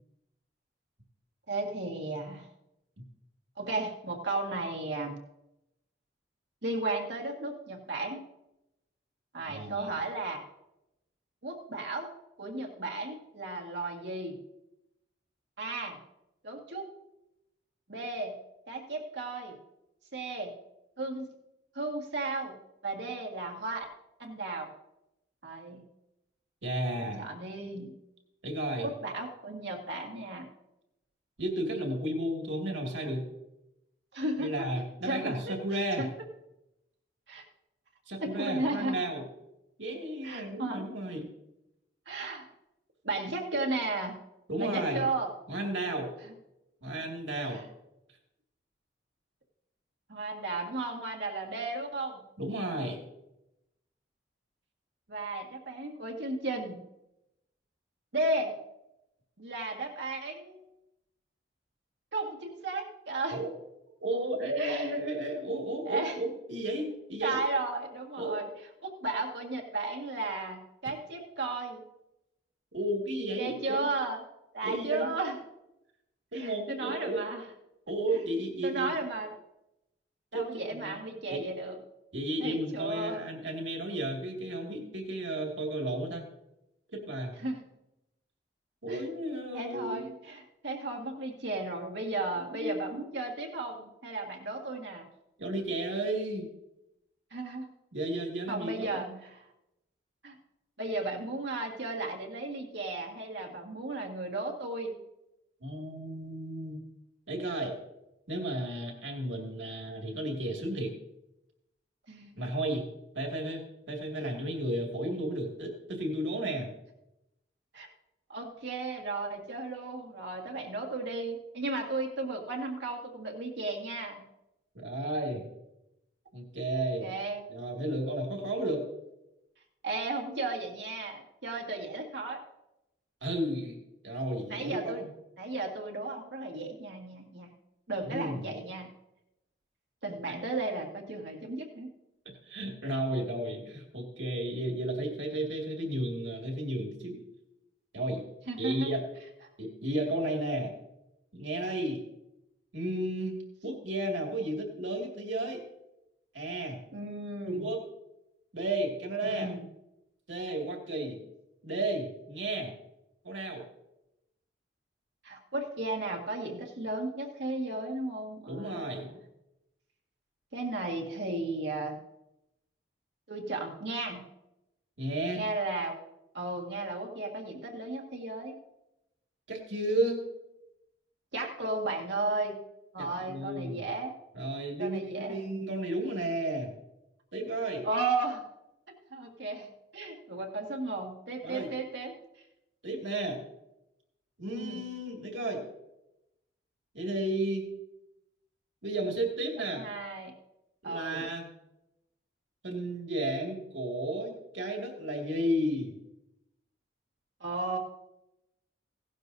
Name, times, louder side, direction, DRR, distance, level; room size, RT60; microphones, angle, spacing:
voice 1, 1.5-2.5 3.6-5.2 6.6-8.2 9.3-10.4 11.4-12.1 12.4-14.4 15.6-16.0 16.4-16.9 17.9-18.3 18.7-19.5 20.1-20.5 21.0-21.3 21.7-22.5 22.8-23.8 24.2-24.7 25.4-25.8 27.0-27.9 28.8-30.5 34.1-34.7 35.0-36.1 37.3-37.4 38.2-38.9 40.2-40.9 42.1-42.4 43.0-44.1 44.6-45.3 46.2-46.3 47.5-47.6 50.1-52.2 55.1-56.8 58.1-58.6 59.4-60.7 62.1-63.4 64.6-64.9 65.8-66.2 67.2-68.5 68.8-71.8 73.4-74.2 74.5-75.4 76.3-77.5 78.6-79.3 80.3-81.8 82.4-83.2 87.4-87.6 88.9-89.0 89.5-95.1 97.3-97.6 98.5-99.4 100.2-100.4 100.8-105.0 112.1-112.3 117.7-117.9 118.3-124.2 127.0-127.4 129.8-132.4 134.5-135.0 135.4-137.5 137.9-138.9 140.0-141.9 148.5-148.9 156.9-157.7 159.2-159.6 165.2-169.2 170.5-172.0 173.3-174.2 175.3-176.0 176.3-178.5 181.3-182.5 182.9-184.1 184.8-185.4 187.8-188.5 189.1-192.1 194.5-194.8 199.7-200.3 200.8-201.2 207.4-207.8, right 2 dB, 70° right, 0 dB, 1.8 m, -34 dB
voice 2, 9.5-10.0 26.6-27.2 28.4-28.9 31.4-33.2 34.4-36.0 38.1-39.2 39.8-41.3 44.5-45.0 45.5-46.1 46.8-47.6 52.4-53.0 63.3-63.5 64.0-67.4 68.2-68.4 72.7-73.9 74.6-75.1 76.3-77.2 77.9-79.0 80.3-80.4 80.7-80.9 81.3-81.5 82.1-86.3 86.9-87.3 88.8-90.1 92.2-93.0 95.4-96.5 97.9-99.2 105.6-106.8 107.3-107.8 108.3-110.9 112.4-112.9 113.2-116.7 124.7-125.4 126.3-127.1 127.5-128.8 133.2-133.8 134.0-134.9 138.0-138.5 142.5-147.2 147.9-148.2 148.6-149.0 149.6-150.7 151.3-152.0 152.7-153.4 153.6-155.6 156.3-156.8 157.5-157.8 158.5-159.5 160.3-161.2 161.6-162.7 163.2-163.6 168.5-169.1 175.0-175.4 179.5-180.2 183.0-183.8 184.3-186.7 187.3-187.9 191.4-191.7 192.8-193.4 194.4-195.6 196.9-197.6 198.8-199.8 200.8-201.5 202.6-205.9, right 1 dB, 90° right, 1 dB, 2.2 m, -33 dB
16.5 x 11.5 x 2.7 m, 0.88 s
head